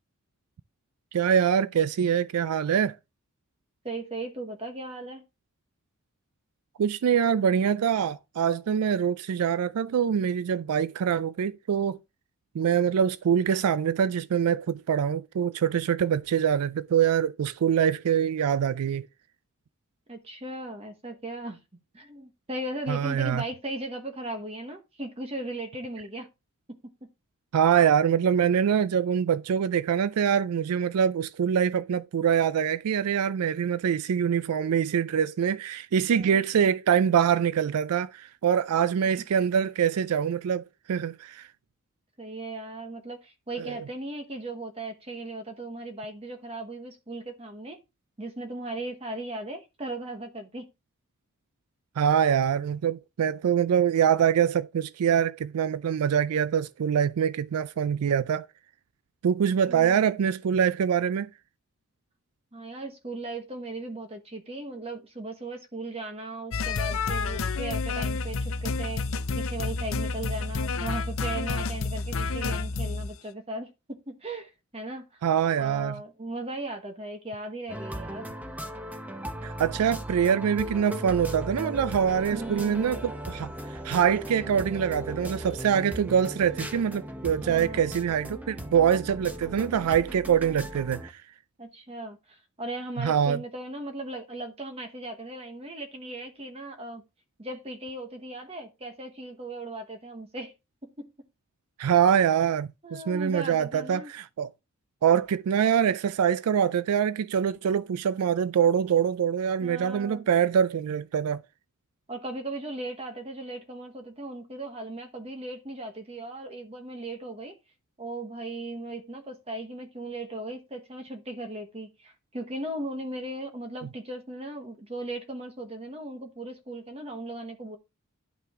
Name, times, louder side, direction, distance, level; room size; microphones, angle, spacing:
voice 1, 1.1-2.9 6.8-12.0 12.5-19.1 22.9-23.4 27.5-41.5 43.6-43.7 52.0-58.5 59.2-61.3 75.2-76.0 79.4-83.5 83.8-91.2 93.0-93.4 101.8-104.5 105.0-111.4, right 8 dB, 85° right, 0.4 m, -24 dB
voice 2, 3.8-5.2 20.1-21.6 21.9-26.3 26.8-27.1 36.1-36.4 42.2-47.8 48.2-50.7 59.7-60.1 62.5-69.0 69.3-75.1 75.6-78.3 82.3-83.0 87.4-87.9 91.6-97.0 97.4-100.5 100.8-101.1 102.8-104.1 109.6-110.3 112.1-117.6 118.0-127.8, right 2 dB, 25° right, 1.1 m, -37 dB
sound 1, 66.5-73.1, left 4 dB, 65° left, 0.6 m, -29 dB
sound 2, 77.7-91.1, equal, 5° right, 0.8 m, -37 dB
11.0 x 5.7 x 3.5 m
head